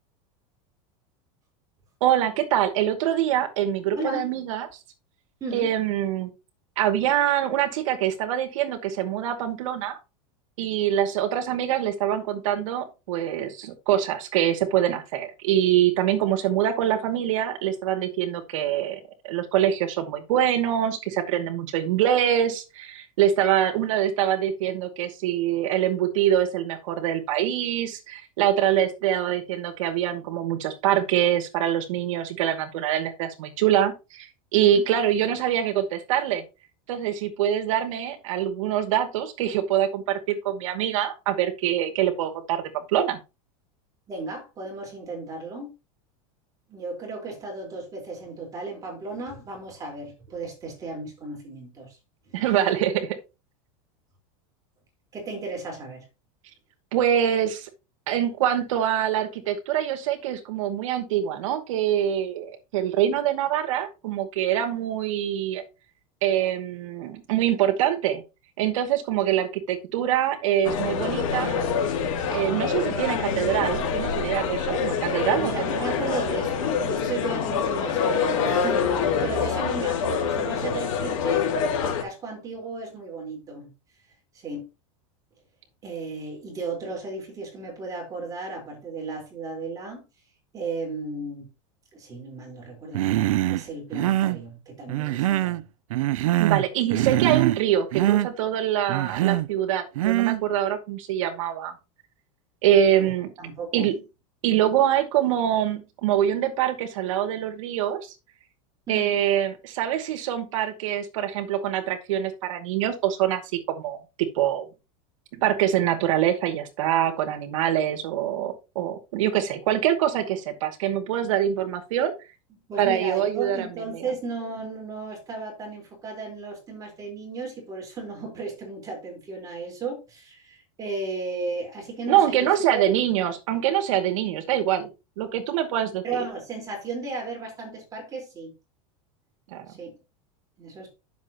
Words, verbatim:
Hola, ¿qué tal? El otro día en mi grupo de Hola. amigas Ujú. em, había una chica que estaba diciendo que se muda a Pamplona y las otras amigas le estaban contando pues cosas que se pueden hacer. Y también como se muda con la familia, le estaban diciendo que los colegios son muy buenos, que se aprende mucho inglés. Le estaba, una le estaba diciendo que si el embutido es el mejor del país. La otra le estaba diciendo que habían como muchos parques para los niños y que la naturaleza es muy chula. Y claro, yo no sabía qué contestarle. Entonces, si puedes darme algunos datos que yo pueda compartir con mi amiga, a ver qué, qué le puedo contar de Pamplona. Venga, podemos intentarlo. Yo creo que he estado dos veces en total en Pamplona. Vamos a ver, puedes testear mis conocimientos. Vale. ¿Qué te interesa saber? Pues en cuanto a la arquitectura, yo sé que es como muy antigua, ¿no? Que, que el reino de Navarra como que era muy, eh, muy importante. Entonces, como que la arquitectura es muy bonita. Eh, no sé si tiene catedral, no tengo ni idea de eso. ¿Catedral? No me acuerdo qué es. No sé si lo mencionaste. Sí, es un, no sé decirte, el casco antiguo es muy bonito. Sí. Eh, y de otros edificios que me pueda acordar, aparte de la Ciudadela, eh, sí, mal no recuerdo, es el planetario, que también he visitado. Vale, y sé que hay un río que cruza toda la, la ciudad, pero no me acuerdo ahora cómo se llamaba. Pues Eh, tampoco. y, y luego hay como un mogollón de parques al lado de los ríos. Mm. Eh, ¿sabes si son parques, por ejemplo, con atracciones para niños o son así como tipo parques de naturaleza y ya está, con animales o, o yo qué sé, cualquier cosa que sepas, que me puedas dar información Pues para mira, yo yo ayudar a mi amiga? entonces no, no estaba tan enfocada en los temas de niños y por eso no presté mucha atención a eso. Eh, así que no No, aunque sé, no sea de solo, niños, aunque no sea de niños, da igual, lo que tú me puedas pero decir. vamos, sensación de haber bastantes parques, sí, Claro. sí, eso es,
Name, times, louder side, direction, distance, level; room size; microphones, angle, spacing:
voice 1, 2.0-4.7 5.5-6.3 6.8-10.0 10.6-19.0 19.2-36.4 36.9-43.2 52.3-53.2 56.9-57.7 58.1-65.6 66.2-68.2 68.6-71.6 72.3-75.7 95.1-95.2 96.4-101.8 102.6-103.3 103.7-103.9 104.4-108.0 108.9-114.7 115.3-122.1 122.8-123.7 123.9-124.1 132.1-134.9 135.2-136.0 139.5-139.7, right 11 dB, 70° right, 2.4 m, -24 dB
voice 2, 5.4-5.7 34.5-34.8 44.1-45.7 46.7-52.0 52.3-52.4 55.1-56.0 75.3-81.5 81.8-83.7 84.3-84.7 85.8-90.0 90.5-91.5 91.9-95.6 103.0-103.1 103.4-103.8 108.9-109.2 122.7-132.8 136.0-138.5 139.7-139.9 140.6-140.9, right 3 dB, 20° right, 4.2 m, -35 dB
sound 1, 70.6-82.0, left 6 dB, 80° left, 2.9 m, -26 dB
Human voice, 92.9-93.6 93.9-94.4 94.9-95.6 95.9-96.7 96.9-97.6 97.9-98.3 98.9-99.5 100.0-100.4, right 15 dB, 85° right, 0.6 m, -23 dB
11.0 x 7.2 x 3.0 m
supercardioid pair, 160°, 17 cm